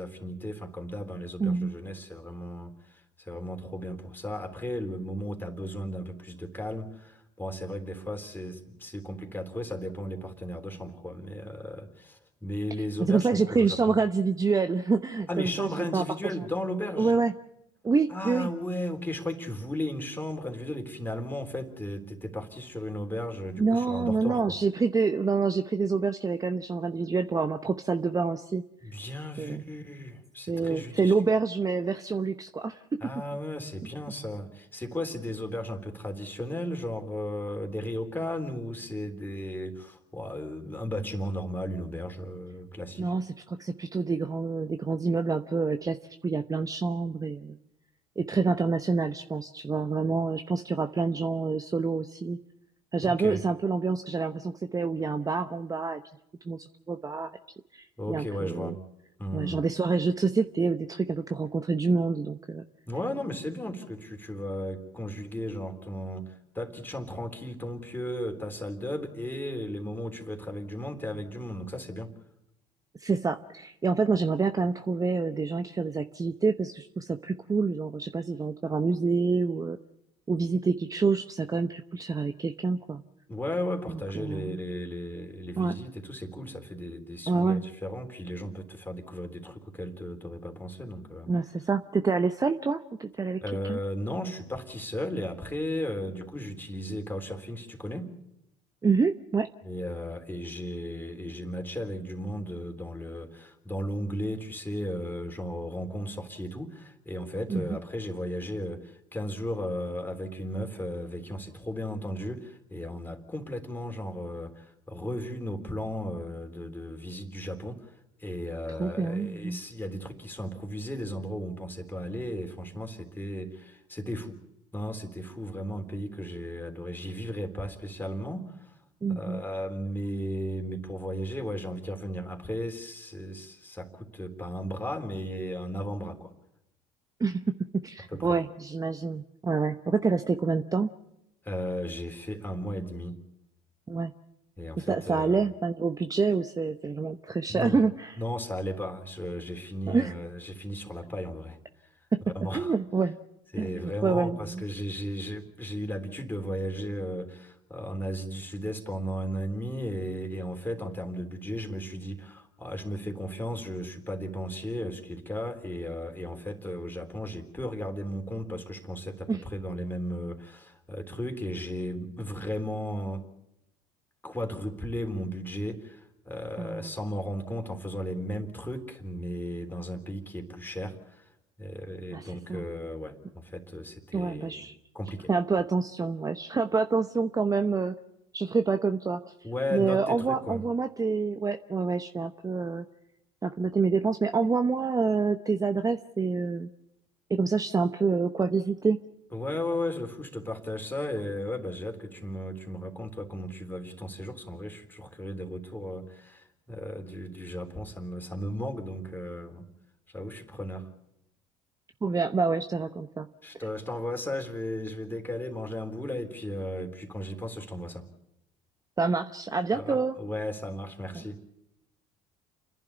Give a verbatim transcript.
affinités. Enfin, comme d'hab, hein, les auberges de Mhm. jeunesse, c'est vraiment, c'est vraiment trop bien pour ça. Après, le moment où tu as besoin d'un peu plus de calme, bon, c'est vrai que des fois, c'est c'est compliqué à trouver. Ça dépend des partenaires de chambre, quoi. Mais, euh, mais les C'est pour auberges ça que sont j'ai cool pris au une chambre Japon. individuelle. Ah, mais Comme chambre j'ai pas un individuelle appartement. dans Ouais, l'auberge? ouais. Oui, oui, Ah oui. ouais, ok, je croyais que tu voulais une chambre individuelle et que finalement, en fait, t'é- t'étais parti sur une auberge, euh, du coup, sur un Non, non, dortoir, non, quoi. j'ai pris des, non, non, j'ai pris des auberges qui avaient quand même des chambres individuelles pour avoir ma propre salle de bain aussi. Bien C'est, vu, c'est très c'est, c'est judicieux. l'auberge, mais version luxe, quoi. Ah ouais, c'est bien ça. C'est quoi? C'est des auberges un peu traditionnelles, genre euh, des ryokan ou c'est des ouais, euh, un bâtiment normal, une auberge euh, classique? Non, c'est, je crois que c'est plutôt des grands, des grands immeubles un peu euh, classiques où il y a plein de chambres et, et très international, je pense, tu vois. Vraiment, euh, je pense qu'il y aura plein de gens euh, solo aussi. Enfin, j'ai un Ok, peu, c'est un peu l'ambiance que j'avais l'impression que c'était où il y a un bar en bas et puis du coup tout le monde se retrouve au bar et puis il y a ok, un ouais, je peu, vois. ouais, genre Hmm. des soirées jeux de société ou des trucs un peu pour rencontrer du monde. Donc, euh, Ouais, non, mais c'est bien, puisque tu, tu vas conjuguer genre ton, ta petite chambre tranquille, ton pieu, ta salle d'ub, et les moments où tu veux être avec du monde, t'es avec du monde. Donc ça, c'est bien. c'est ça. Et en fait, moi, j'aimerais bien quand même trouver euh, des gens qui font des activités parce que je trouve ça plus cool. Genre, je sais pas s'ils vont faire un musée ou, euh, ou visiter quelque chose. Je trouve ça quand même plus cool de faire avec quelqu'un, quoi. Ouais, ouais, Donc, partager euh, les, les, les, les ouais, visites et tout, c'est cool, ça fait des, des ouais, ouais. souvenirs différents, puis les gens peuvent te faire découvrir des trucs auxquels tu n'aurais pas pensé. Donc, euh, Ouais, c'est ça. T'étais allé seul, toi, ou t'étais allé avec quelqu'un? euh, non, je suis parti seul, et après, euh, du coup, j'ai utilisé Couchsurfing, si tu connais. Mhm, ouais. Et, euh, et j'ai et j'ai matché avec du monde euh, dans le dans l'onglet, tu sais, euh, genre rencontre, sortie et tout. Et en fait, euh, Mhm. après, j'ai voyagé euh, quinze jours euh, avec une meuf euh, avec qui on s'est trop bien entendu. Et on a complètement, genre, euh, revu nos plans euh, de, de visite du Japon. Et Trop euh, bien. et il y a des trucs qui sont improvisés, des endroits où on pensait pas aller. Et franchement, c'était c'était fou. Non, c'était fou, vraiment un pays que j'ai adoré. J'y vivrai pas spécialement. Mhm. Euh, mais, mais pour voyager, ouais, j'ai envie d'y revenir. Après, c'est- ça coûte pas un bras, mais un avant-bras, quoi. À peu près. Ouais, j'imagine. Ouais, ouais. Pourquoi t'es resté combien de temps? Euh, j'ai fait un mois et demi. Ouais. Et en Et ça, fait, ça euh, allait, enfin, niveau budget, ou c'est c'est vraiment très cher? non, non, ça allait pas. Je- j'ai fini, euh, j'ai fini sur la paille, en vrai. Vraiment. Ouais. C'est Ouais, vraiment ouais. parce que j'ai j'ai- j'ai- j'ai eu l'habitude de voyager euh, en Asie du Sud-Est pendant un an et demi et, et en fait en termes de budget je me suis dit ah, je me fais confiance, je suis pas dépensier, euh, ce qui est le cas et, euh, et en fait euh, au Japon j'ai peu regardé mon compte parce que je pensais être à peu près dans les mêmes euh, euh, trucs et j'ai vraiment quadruplé mon budget euh, sans m'en rendre compte en faisant les mêmes trucs mais dans un pays qui est plus cher. Euh, Et Ah, c'est donc, ça. euh, ouais, en fait, euh, Ouais, bah, je, c'était je ferai compliqué. un peu attention. Ouais, je ferai un peu attention quand même. Euh, je ferai pas comme toi. Ouais, Mais note euh, tes trucs, envoie, quoi. envoie-moi tes. Ouais, ouais, ouais, je vais un peu, euh, je vais un peu noter mes dépenses. Mais envoie-moi euh, tes adresses et, euh, et comme ça, je sais un peu euh, quoi visiter. Ouais, ouais, ouais, je fou, je te partage ça. Et ouais, bah, j'ai hâte que tu me, tu me racontes, toi, comment tu vas vivre ton séjour. Parce qu'en vrai, je suis toujours curieux des retours euh, euh, du, du Japon. Ça me, ça me manque, donc euh, j'avoue, je suis preneur. Trop bien. Bah ouais, je te raconte ça. Je te- je t'envoie ça, je vais, je vais décaler, manger un bout, là, et puis, euh, et puis quand j'y pense, je t'envoie ça. Ça marche. À Ça va? bientôt. Ouais, ça marche, merci.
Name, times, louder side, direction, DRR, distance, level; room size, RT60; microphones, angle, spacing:
voice 1, 0.0-14.0 15.3-17.1 18.1-24.6 28.8-31.1 33.0-43.1 53.0-53.4 58.0-58.8 59.2-59.7 62.9-72.1 83.3-91.3 93.4-98.2 99.6-117.9 118.2-124.4 124.7-128.8 129.1-136.3 138.1-138.4 141.4-143.2 144.6-145.4 147.5-147.8 148.2-151.6 152.3-152.7 153.5-173.2 174.2-181.3 181.6-184.7 184.9-185.3 189.4-190.6 199.3-209.7 210.1-210.9 213.4-218.1 219.7-221.4, equal, 15° left, 4 dB, 3.6 m, -35 dB
voice 2, 1.4-1.7 13.0-16.0 17.0-17.3 17.8-18.5 23.6-28.6 29.4-29.6 30.5-32.8 43.0-46.0 46.2-47.6 48.2-52.4 52.9-56.0 56.4-57.3 57.7-58.8 59.3-62.6 73.0-79.8 80.3-83.0 83.9-84.6 85.6-85.8 87.3-87.6 91.3-93.4 93.7-93.8 98.8-99.5 107.5-107.8 118.8-119.6 129.0-129.4 137.2-140.9 143.9-144.1 144.8-148.1 149.9-150.1 152.1-153.2 153.6-153.7 154.0-154.6 169.3-169.4 176.6-176.9 182.1-182.6 184.1-184.7 185.3-188.0 188.3-189.2 189.7-192.8 193.4-196.7 197.3-199.0 212.0-213.3 219.0-220.2 221.1-221.2, right 4 dB, 25° right, 9 dB, 0.9 m, -27 dB
29.0 x 11.0 x 9.8 m, 0.85 s
hypercardioid pair, 70°, 15 cm